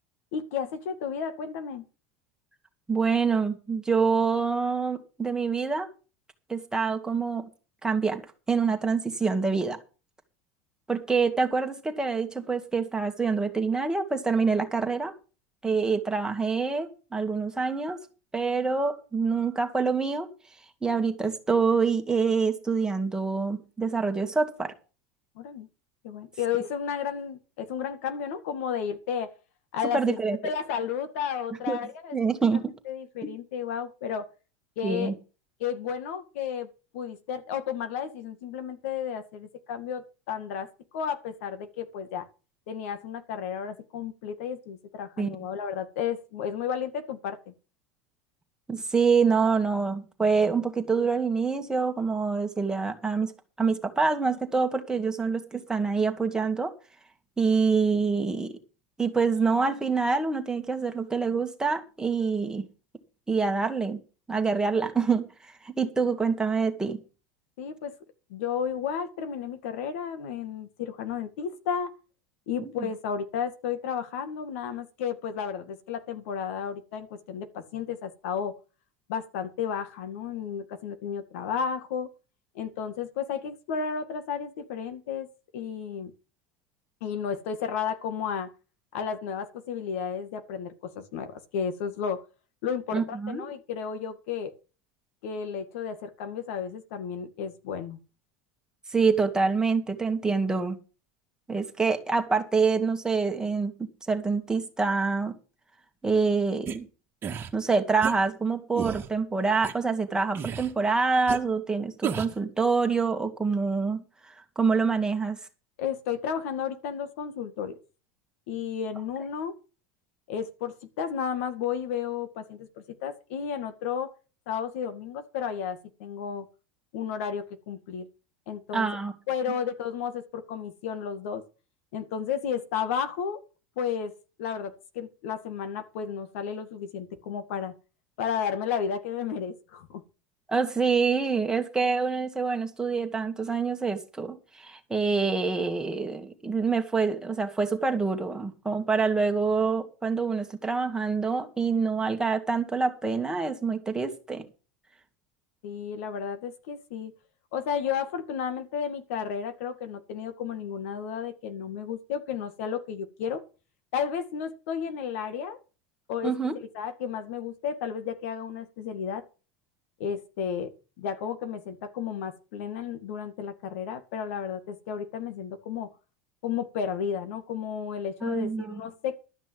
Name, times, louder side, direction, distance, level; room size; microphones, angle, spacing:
voice 1, 0.3-1.8 25.4-25.7 26.0-29.3 29.7-30.2 30.4-32.4 32.9-34.3 34.8-35.1 35.6-40.7 40.9-42.3 42.7-47.5 67.6-67.9 68.3-71.9 72.5-78.5 79.1-82.1 82.6-85.3 85.5-86.1 87.0-88.5 88.9-92.2 92.6-94.5 95.2-98.0 115.8-117.8 118.5-119.5 120.3-124.1 124.5-126.5 126.9-128.1 128.5-128.9 129.3-131.4 131.9-133.4 133.8-134.1 134.4-137.7 138.2-140.0 155.6-157.1 157.5-163.4 163.9-165.6 166.1-169.2 170.0-170.7 171.0-175.9 176.4-179.2, left 7 dB, 75° left, 1.9 m, -32 dB
voice 2, 2.9-5.9 6.5-7.5 7.8-8.2 8.5-9.8 10.9-15.1 15.6-18.0 18.3-20.3 20.8-24.7 29.9-30.4 31.7-31.8 32.1-32.7 34.8-35.1 45.2-45.4 48.7-53.3 53.6-56.7 57.4-58.5 59.0-62.7 63.3-64.0 64.3-67.0 72.6-72.7 92.9-93.4 98.9-100.8 101.5-105.4 106.0-106.9 107.5-114.0 114.6-115.4 128.7-129.1 140.5-154.4 166.2-166.5 178.2-178.8, right 4 dB, 10° right, 2.1 m, -26 dB
sound 1, 106.7-106.8 107.2-107.5 108.0-108.1 108.7-109.1 109.6-109.7 110.3-110.7 111.3-111.4 112.0-112.4, right 7 dB, 30° right, 1.8 m, -32 dB
12.5 x 6.1 x 7.8 m
supercardioid pair, 125°, 8 cm